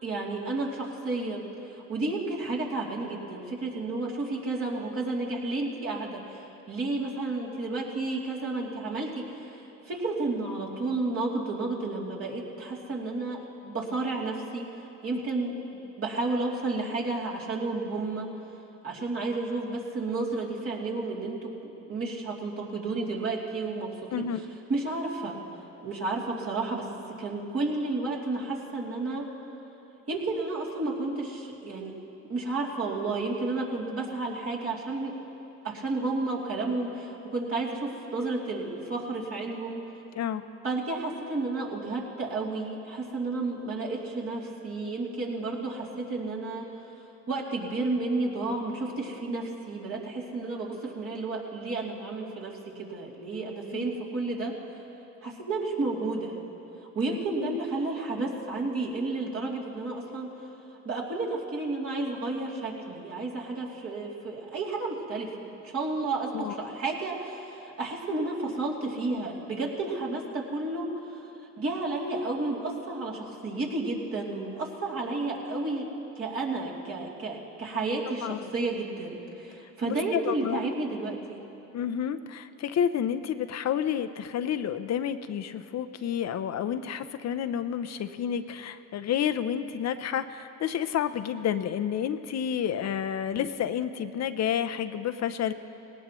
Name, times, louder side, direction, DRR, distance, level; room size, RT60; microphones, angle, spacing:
voice 1, 0.0-14.7 15.0-15.6 16.0-18.3 18.8-21.6 21.9-24.3 24.7-25.4 25.8-26.9 27.2-29.3 30.1-32.0 32.2-35.2 35.6-39.8 40.6-46.7 47.3-54.6 55.2-56.4 56.9-60.3 60.8-65.3 65.7-71.3 71.6-81.4, right 3 dB, 50° right, -4 dB, 2.9 m, -32 dB
voice 2, 79.9-80.6 81.7-95.5, left 9 dB, 60° left, 11 dB, 0.6 m, -30 dB
19.0 x 18.0 x 3.1 m, 3.0 s
cardioid pair, 90°, 30 cm